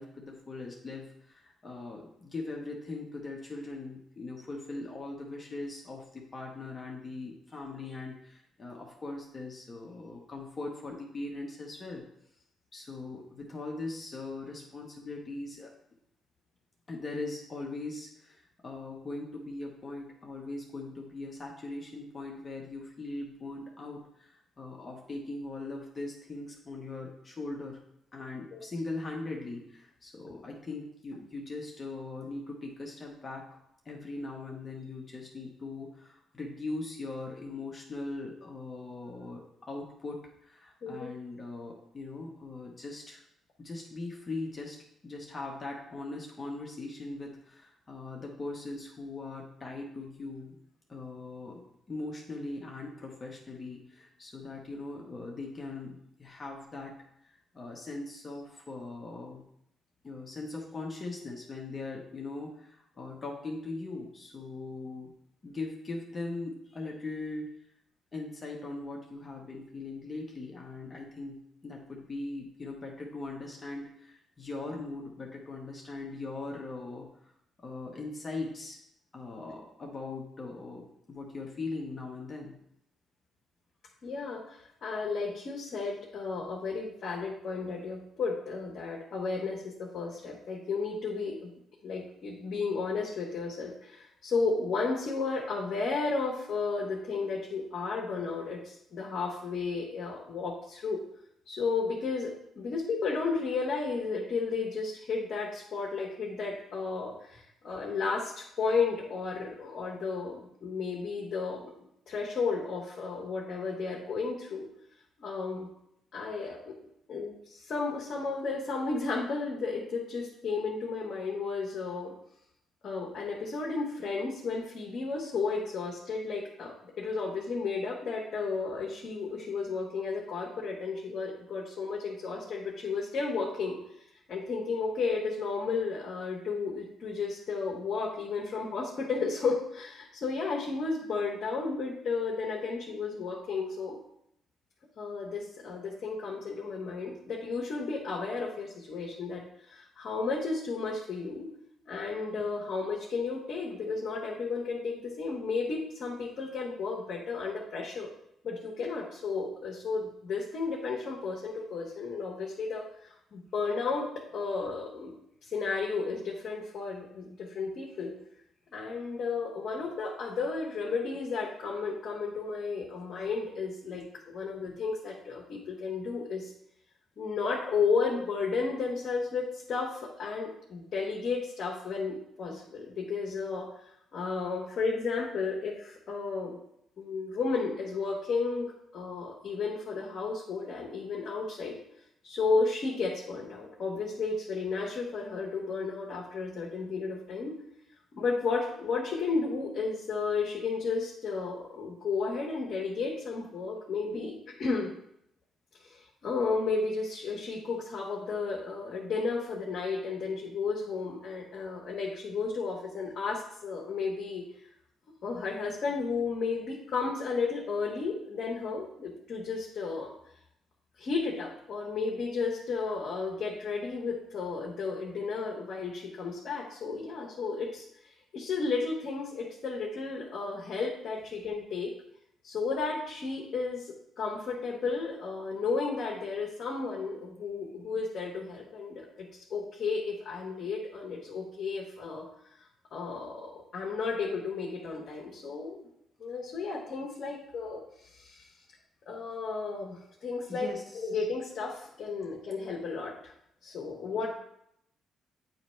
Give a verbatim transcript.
with the fullest, live, uh, give everything to their children, you know, fulfill all the wishes of the partner and the family, and uh, of course, there's uh, comfort for the parents as well. So, with all these uh, responsibilities, uh, and there is always uh, going to be a point, always going to be a saturation point where you feel burnt out uh, of taking all of these things on your shoulder and single-handedly. So I think you you just uh, need to take a step back every now and then. You just need to reduce your emotional uh, output, and uh, you know uh, just just be free, just just have that honest conversation with uh, the persons who are tied to you uh, emotionally and professionally, so that you know uh, they can have that uh, sense of uh, you know, sense of consciousness when they are you know uh, talking to you. So give give them a little insight on what you have been feeling lately, and I think that would be you know better to understand your mood, better to understand your uh, uh, insights uh, about uh, what you're feeling now and then. Yeah, uh, like you said, uh, a very valid point that you put, uh, that awareness is the first step. Like you need to be like you, being honest with yourself. So once you are aware of uh, the thing that you are burnout, it's the halfway uh, walk through. So because because people don't realize till they just hit that spot, like hit that uh, uh, last point, or or the maybe the threshold of uh, whatever they are going through. um, I some some of the some example that, that just came into my mind was uh, uh, an episode in Friends when Phoebe was so exhausted. Like uh, it was obviously made up that uh, she she was working as a corporate and she got, got so much exhausted, but she was still working and thinking, okay, it is normal uh, to to just uh, work even from hospital. So so yeah, she was burnt out, but uh, then again she was working. So uh, this uh, this thing comes into my mind that you should be aware of your situation, that how much is too much for you, and uh, how much can you take, because not everyone can take the same. Maybe some people can work better under pressure, but you cannot. So uh, so this thing depends from person to person, and obviously the burnout uh, scenario is different for different people. And uh, one of the other remedies that come come into my uh, mind is like one of the things that uh, people can do is not overburden themselves with stuff and delegate stuff when possible. Because uh, uh, for example, if a woman is working uh, even for the household and even outside, so she gets burned out. Obviously it's very natural for her to burn out after a certain period of time. But what what she can do is uh, she can just uh, go ahead and delegate some work. Maybe uh, maybe just sh- she cooks half of the uh, dinner for the night, and then she goes home and uh, like she goes to office and asks uh, maybe uh, her husband, who maybe comes a little early than her, to just uh, heat it up, or maybe just uh, uh, get ready with uh, the dinner while she comes back. So yeah, so it's it's the little things, it's the little uh, help that she can take, so that she is comfortable uh, knowing that there is someone who who is there to help. And it's okay if I'm late, and it's okay if uh, uh, I'm not able to make it on time. So uh, so yeah, things like uh, uh, things like Yes. dating stuff can can help a lot. So what?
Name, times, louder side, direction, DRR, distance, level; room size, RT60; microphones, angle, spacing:
voice 1, 0.0-12.0 12.7-15.7 16.9-27.8 28.1-33.4 33.8-43.2 43.6-44.8 45.0-50.6 50.9-51.6 51.9-57.0 57.5-59.5 60.0-65.1 65.4-67.5 68.1-77.1 77.6-78.8 79.1-82.6 250.5-251.1 254.1-254.3, left 2 dB, 30° left, -1 dB, 1.1 m, -40 dB
voice 2, 84.0-91.5 91.8-101.0 101.4-111.6 112.1-114.7 115.2-115.7 116.1-116.8 117.1-122.1 122.8-133.8 134.3-144.0 145.0-151.5 151.9-158.1 158.4-165.1 165.4-168.2 168.7-176.5 177.2-183.7 184.1-186.6 187.0-191.8 192.2-197.6 198.1-204.9 205.8-214.4 215.2-220.1 221.0-227.9 228.3-231.9 232.4-242.3 242.9-245.9 246.2-248.5 249.1-253.3 253.6-254.3, left 4 dB, 60° left, -3 dB, 1.2 m, -33 dB
8.6 x 3.2 x 4.3 m, 0.74 s
cardioid pair, 90°, 0 cm